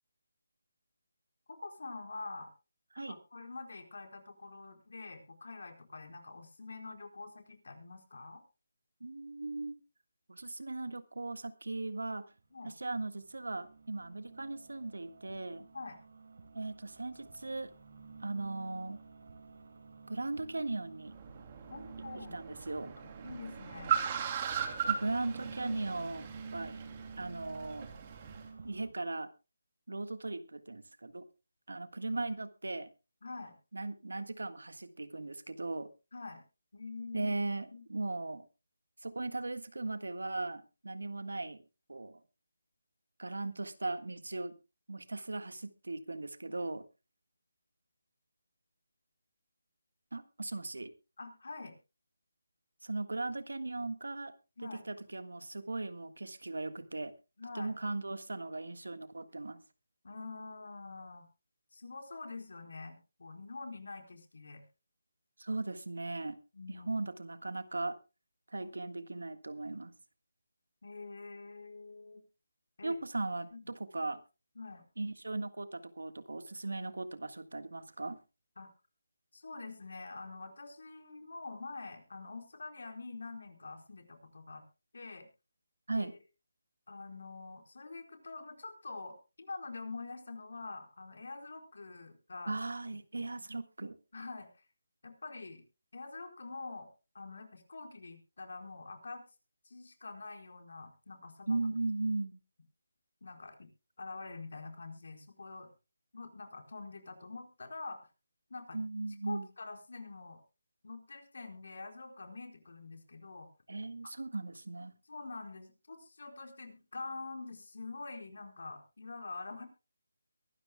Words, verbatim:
ココさんは、なんかはい。これまで行かれたところで、こう海外とかでなんかおすすめの旅行先ってありますか？うーんおすすめの旅行先は、はい。私はあの実は今アメリカに住んでいて、はい。えっと先日、あの、グランドキャニオンにお行ってきたんー、ですよ。いいですね。でグランドキャニオンは、あの、家からロードトリップっていうんですか、ロあの車に乗っては何、何時間も走っていくんですけど、い。はい。えー、で、もう、そこにたどり着くまでは何もない、こう、がらんとした道をもうひたすら走っていくんですけど、あ、もしもし、あ、はい。そのグランドキャニオンが出てきはた時はもうすごいもう景色が良くて、い。とてもはい。感動したのが印象に残ってます。うーん。すごそうですよね。こう、日本にない景色で。そうですね。う日本だとなかなか体験できないと思います。ん。えー、え、洋子さんはどこかはい。印象に残ったところとかおすすめに残った場所ってありますか？あ、そうですね。あの、私も前、あの、オーストラリアに何年か住んでたことがあって、はい。で、あの、それで行くと、まあちょっと、今ので思い出したのは、あの、エアーズロックがすごああ、い、エアーズロック。はい。やっぱり、エアーズロックも、あの、やっぱ飛行機で行ったらもう赤土しかないような、なんか砂うんう漠がんなんかい現れるみたいな感じで、そこをなんか飛んでたと思ったら、なんうん。うんか飛行機うんからすでにもう乗ってる時点でエアーズロックが見えてくるんですけど、えー、そうなんですね。そうなんです。突如としてガーンってすごいなんか岩が現れ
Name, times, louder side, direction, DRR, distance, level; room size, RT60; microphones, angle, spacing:
voice 1, 1.5-2.5 3.0-8.4 12.5-12.7 15.7-16.0 21.7-22.4 23.2-24.0 33.2-33.5 36.1-36.4 36.7-37.3 37.7-37.8 51.2-51.7 54.6-54.8 57.4-57.7 60.0-61.3 61.7-64.6 66.5-67.1 68.6-68.9 70.8-72.2 72.8-73.0 73.5-73.6 74.6-74.8 78.6-78.7 79.3-84.6 84.9-85.3 85.9-86.2 86.9-92.6 93.2-93.3 94.1-94.6 95.0-95.6 95.9-96.9 97.1-99.2 99.6-101.6 103.2-103.7 104.0-105.7 106.1-108.1 108.5-108.8 109.3-110.4 110.8-113.5 115.1-119.7, left 3 dB, 65° left, 4 dB, 4.4 m, -46 dB
voice 2, 9.0-9.8 10.3-12.2 12.6-15.6 16.5-17.7 18.2-19.0 20.1-21.1 22.2-22.9 24.8-26.8 27.2-27.9 28.6-29.3 29.9-31.3 31.7-32.9 33.7-35.9 37.1-38.4 39.0-41.6 41.9-42.2 43.2-44.5 44.9-46.8 50.1-50.9 52.8-54.3 54.9-57.1 57.5-59.6 65.4-66.4 66.7-68.0 68.5-69.9 72.8-74.2 75.0-78.2 85.9-86.1 92.5-93.9 101.5-102.4 108.7-109.5 113.7-114.9, right 2 dB, 85° right, 11 dB, 1.6 m, -38 dB
sound 1, 12.4-28.9, right 4 dB, 60° right, 5.1 m, -51 dB
Car, 21.1-28.5, right 8 dB, 25° right, 2.6 m, -38 dB
23.0 x 12.5 x 2.3 m, 0.29 s
figure-of-eight pair, 165°, 0 cm